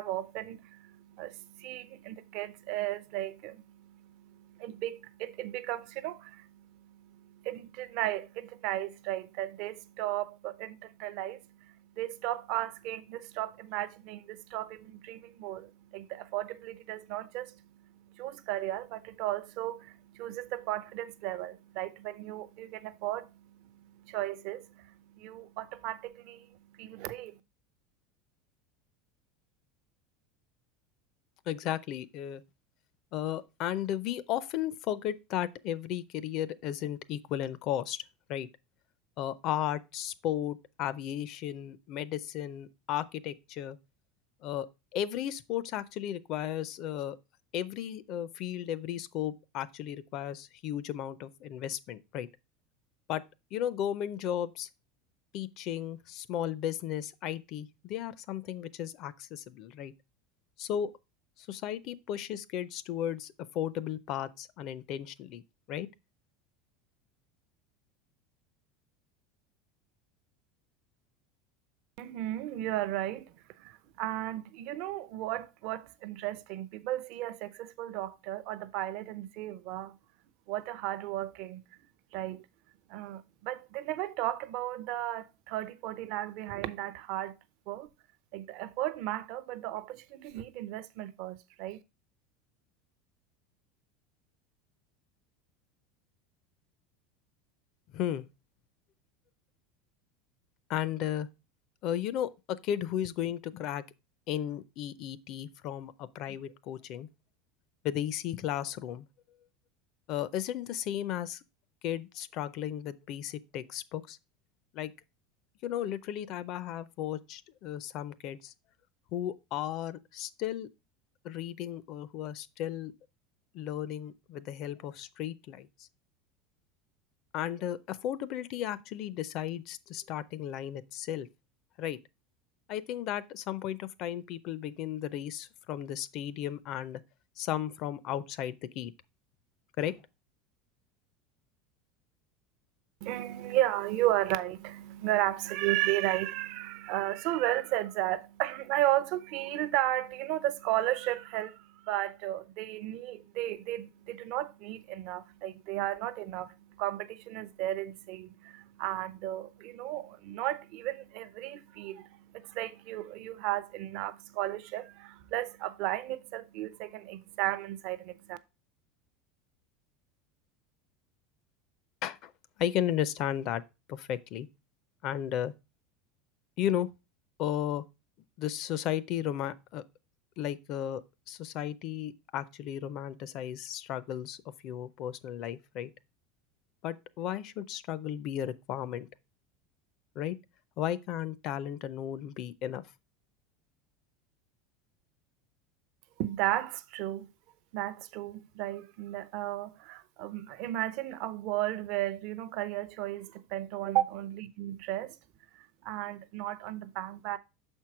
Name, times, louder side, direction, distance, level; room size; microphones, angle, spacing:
voice 1, 0.0-27.4 72.0-79.9 80.5-81.6 82.1-82.4 82.9-87.4 87.7-87.9 88.3-91.8 143.0-168.4 196.2-197.3 197.7-205.2 205.5-207.4, right 15 dB, 50° right, 0.5 m, -34 dB
voice 2, 31.5-32.4 33.1-38.0 38.3-38.5 39.2-43.8 44.4-47.2 47.5-52.3 53.1-53.2 53.5-54.7 55.3-59.9 60.6-60.9 61.4-65.4 65.7-65.9 97.9-98.2 100.7-101.3 101.8-103.8 104.3-107.1 107.8-109.1 110.1-111.4 111.8-114.2 114.7-114.9 115.6-118.5 119.1-120.7 121.2-122.9 123.5-125.7 127.3-131.3 131.8-132.0 132.7-137.0 137.4-138.9 139.8-140.0 172.0-172.3 172.6-173.6 173.9-174.5 175.0-175.5 176.6-176.9 177.4-177.8 178.4-179.8 180.4-181.0 181.3-184.4 184.6-185.9 186.8-189.1 190.2-190.3 190.8-192.8, left 11 dB, 40° left, 0.4 m, -34 dB
6.6 x 4.5 x 4.7 m
supercardioid pair, 165°, 0 cm